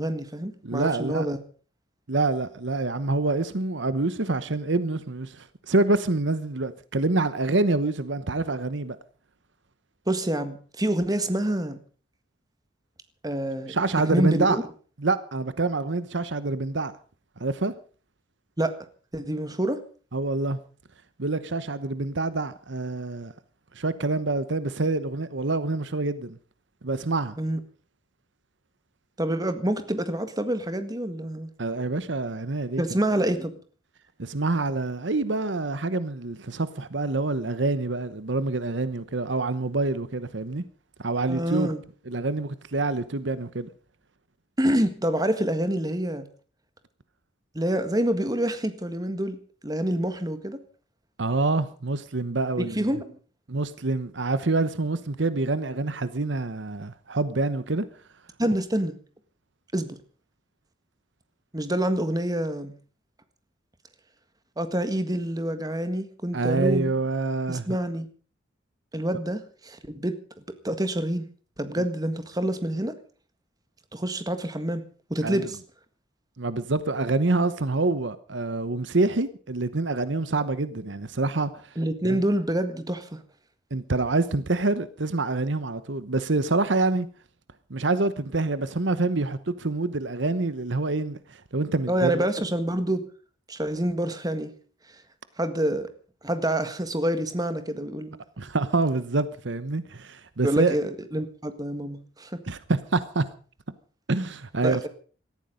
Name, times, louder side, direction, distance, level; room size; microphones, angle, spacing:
voice 1, 0.0-1.4 10.1-11.8 13.2-13.7 14.1-14.6 18.6-18.8 19.1-19.8 27.4-27.6 29.2-31.5 32.8-33.5 41.3-41.8 44.6-46.3 47.5-49.4 49.6-50.6 52.6-53.0 58.4-58.9 59.7-60.0 61.5-62.7 64.6-66.9 67.5-68.1 68.9-70.2 70.6-71.3 71.6-73.0 73.9-74.8 75.1-75.6 81.8-83.2 91.9-93.0 93.5-94.5 95.4-95.9 96.2-98.2 100.4-102.4 104.6-104.9, right 1 dB, 20° right, 1.7 m, -27 dB
voice 2, 0.6-1.3 2.1-9.0 13.7-14.6 15.0-17.0 17.4-17.7 20.1-20.6 21.2-23.3 23.7-26.4 26.8-27.4 31.6-32.8 34.2-40.6 41.0-41.7 42.1-43.7 51.2-52.9 53.5-57.8 66.3-67.8 71.8-71.9 75.2-75.5 76.4-81.8 82.0-82.2 83.7-87.1 87.7-92.3 98.4-100.8 102.5-103.2 104.1-104.9, right 3 dB, 65° right, 1.0 m, -26 dB
18.0 x 14.0 x 5.2 m
head